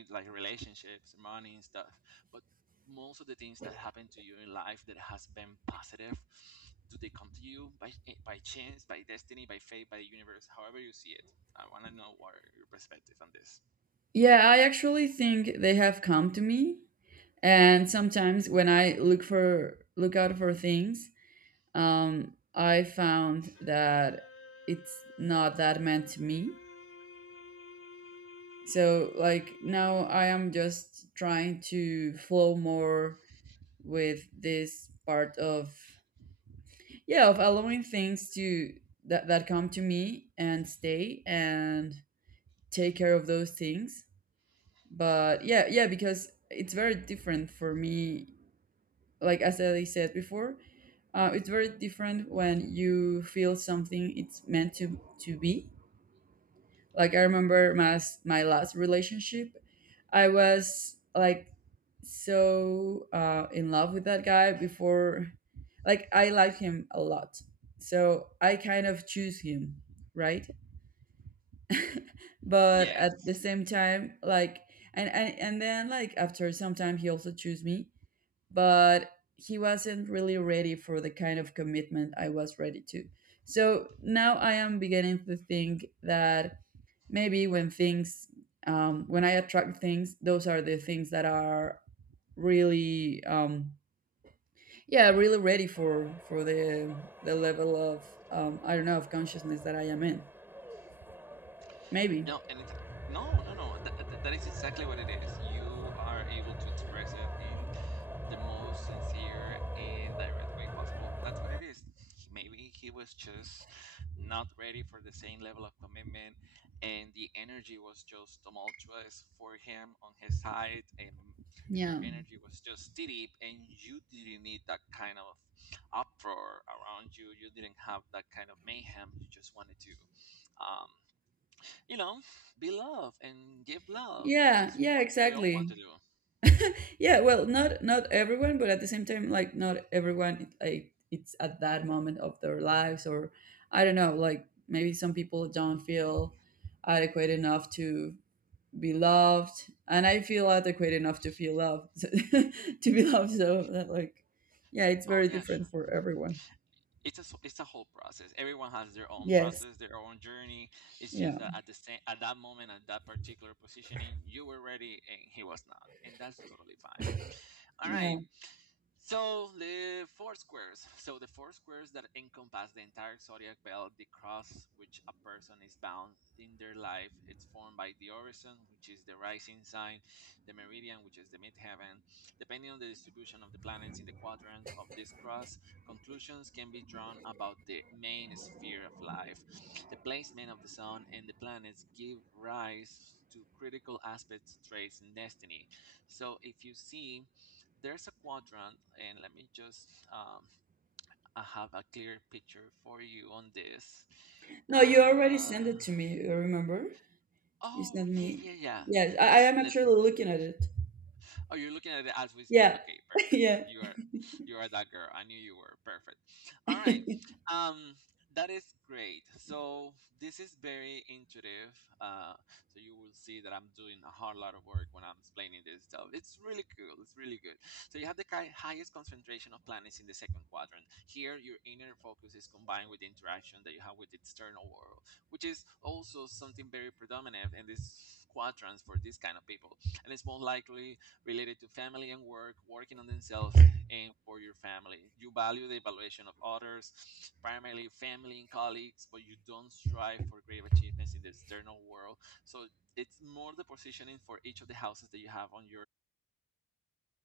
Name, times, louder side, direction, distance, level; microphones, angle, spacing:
voice 1, 0.0-2.4 2.9-11.2 11.5-13.6 33.3-34.0 35.8-36.7 38.4-38.5 40.6-40.9 42.8-43.0 44.8-45.4 47.7-47.8 52.3-52.5 55.3-55.8 65.5-65.9 67.5-67.7 69.2-71.6 71.9-72.0 72.4-73.3 87.0-87.2 99.6-99.7 100.7-100.9 101.6-131.0 131.6-134.3 134.6-136.0 151.3-151.4 155.1-155.7 156.3-156.6 157.0-168.7 169.0-200.6 201.3-206.2 206.9-207.1 207.6-209.7 211.2-212.9 213.6-252.7 253.0-255.8, right 7 dB, 75° right, 2.9 m, -45 dB
voice 2, 14.1-16.8 17.4-21.1 21.7-24.2 24.7-24.8 25.2-26.6 28.7-30.8 31.2-33.2 33.8-34.7 35.1-35.7 36.9-38.7 39.0-42.0 42.7-43.9 44.9-48.3 49.2-50.6 51.1-55.6 56.9-59.5 60.1-61.4 62.1-65.3 65.8-67.3 67.9-69.8 70.2-70.5 71.7-74.6 75.0-77.8 78.5-79.1 79.4-83.1 83.5-86.5 87.1-88.1 88.7-91.8 92.4-93.7 94.7-98.0 98.3-100.2 101.9-102.3 120.3-120.4 121.7-122.2 134.2-135.7 136.4-140.9 141.1-143.3 143.7-146.3 146.8-148.2 148.7-154.1 154.7-156.4 159.3-159.5 161.1-161.4 163.9-164.0 167.0-167.3 167.9-168.2 204.5-207.0 207.9-208.4 208.9-210.9 212.5-212.8 213.1-213.7 214.1-214.2 216.7-217.2 243.5-243.7, right 6 dB, 25° right, 0.4 m, -28 dB
sound 1, 23.5-30.8, left 4 dB, 35° left, 5.3 m, -51 dB
Ice hockey match announcement and crowd sounds, 95.8-111.6, equal, 5° right, 3.6 m, -41 dB
cardioid pair, 45°, 37 cm